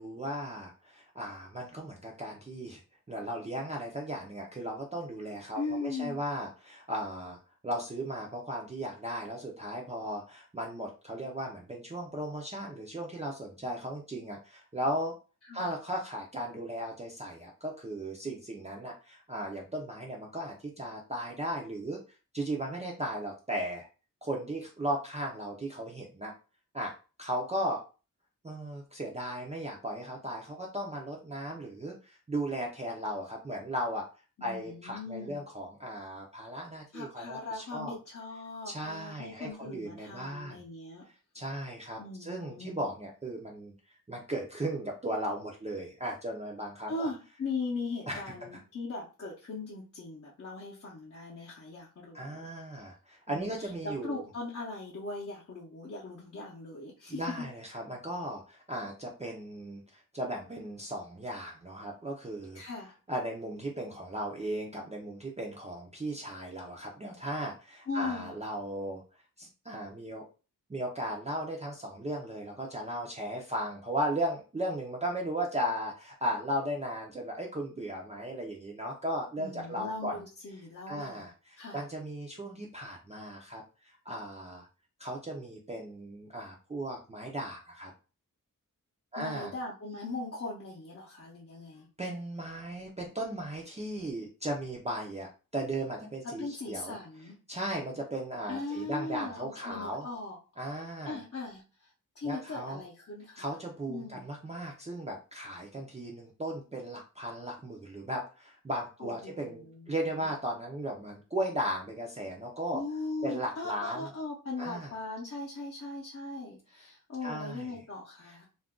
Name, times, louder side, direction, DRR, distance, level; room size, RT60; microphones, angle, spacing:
voice 1, 0.0-2.8 3.1-7.4 7.6-15.1 15.5-22.0 22.3-23.9 24.2-26.3 26.7-26.9 27.2-27.8 28.4-34.1 34.4-38.0 38.7-40.7 41.3-43.7 44.1-47.1 48.1-48.5 52.1-54.2 57.1-62.6 63.1-69.0 69.4-70.3 70.7-80.2 80.9-84.7 85.0-87.9 89.1-89.5 92.0-97.0 97.5-100.1 100.6-101.2 102.2-102.8 103.4-112.8 113.2-114.1 114.6-114.9 117.2-117.7, right 1 dB, 20° right, -1 dB, 0.4 m, -36 dB
voice 2, 5.5-6.2 15.5-15.7 34.4-35.4 36.9-41.0 42.0-42.9 46.9-52.5 53.3-57.2 62.5-62.9 67.9-68.3 79.4-81.3 81.6-81.8 89.1-91.9 96.4-97.4 98.5-100.4 100.7-103.6 103.9-104.2 109.0-110.3 112.7-118.5, left 3 dB, 45° left, -5 dB, 0.7 m, -39 dB
2.4 x 2.2 x 3.5 m, 0.33 s
wide cardioid pair, 165°, 34 cm